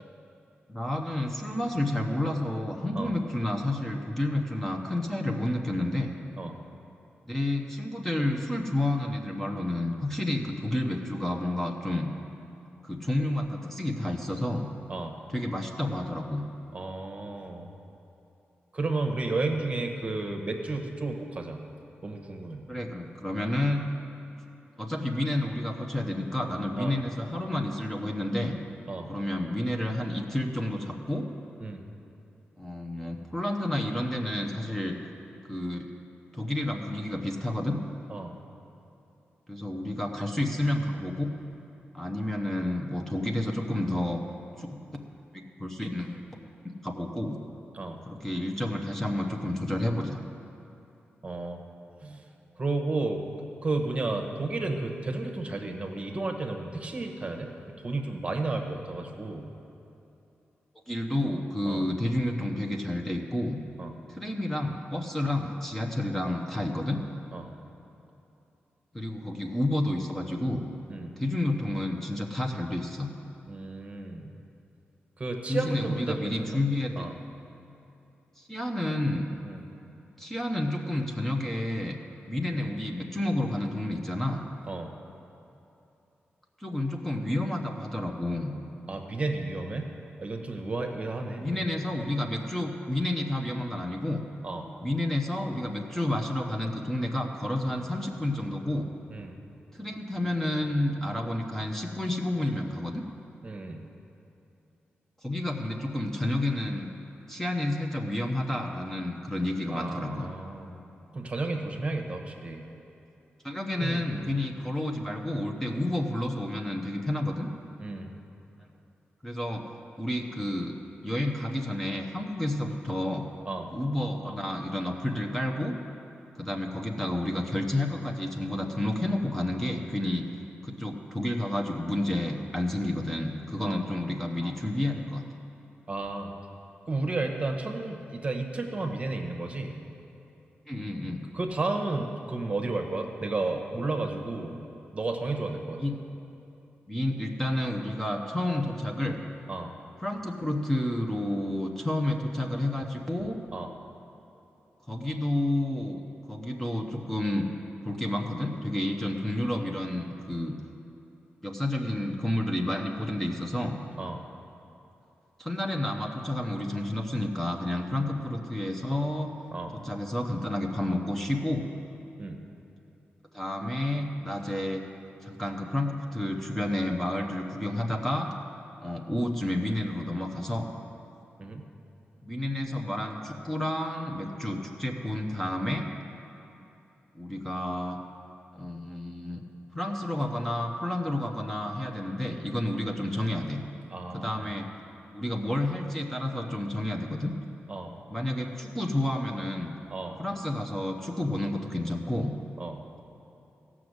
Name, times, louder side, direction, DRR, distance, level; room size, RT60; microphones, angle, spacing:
voice 1, 0.7-6.1 7.3-12.1 12.8-14.7 15.3-16.4 22.7-23.8 24.8-28.5 29.1-31.2 32.6-34.9 35.5-35.9 36.3-37.8 39.5-41.3 41.9-44.2 44.6-45.1 45.6-46.2 46.8-47.3 48.0-50.2 60.9-63.6 64.1-67.0 68.9-70.6 71.2-73.1 75.5-77.1 78.4-79.3 80.2-82.0 82.3-84.4 86.6-88.5 91.3-94.2 94.8-98.9 99.8-103.0 105.2-106.9 107.3-110.3 113.4-117.5 119.2-119.6 120.0-120.8 121.0-123.3 123.7-125.7 126.4-130.3 130.6-135.2 140.7-141.3 145.8-145.9 146.9-149.2 150.0-153.4 154.9-156.0 156.3-157.5 157.8-160.6 161.4-163.8 165.4-169.3 169.7-171.7 173.3-174.8 175.2-178.3 178.8-180.7 182.2-185.9 187.1-188.0 188.5-189.4 189.7-193.6 194.1-194.7 195.1-197.3 198.1-199.7 200.2-202.3, left 1 dB, 10° left, 1 dB, 0.8 m, -30 dB
voice 2, 16.7-17.7 18.7-21.6 22.0-22.6 26.8-26.9 28.9-29.1 31.6-31.8 38.1-38.4 47.7-48.0 51.2-51.6 52.0-52.3 52.6-53.2 53.6-57.5 57.8-59.5 61.6-61.9 63.8-64.0 67.3-67.5 70.9-71.1 73.5-74.3 75.2-76.6 77.0-77.1 79.4-79.6 82.5-82.7 84.6-84.9 88.9-89.9 90.2-91.5 94.4-94.7 99.1-99.4 103.4-103.8 109.7-110.7 111.1-112.7 113.8-114.3 117.8-118.1 123.4-123.7 133.6-133.8 135.9-136.3 136.9-139.8 141.3-144.6 144.9-145.8 149.5-149.7 153.5-153.7 164.0-164.2 167.9-168.1 169.5-169.8 172.2-172.4 181.4-181.7 193.9-194.5 197.7-198.0 199.9-200.2 202.6-202.8, right 2 dB, 30° right, 4 dB, 1.1 m, -32 dB
15.0 x 6.1 x 7.9 m, 2.8 s
wide cardioid pair, 125°, 4 cm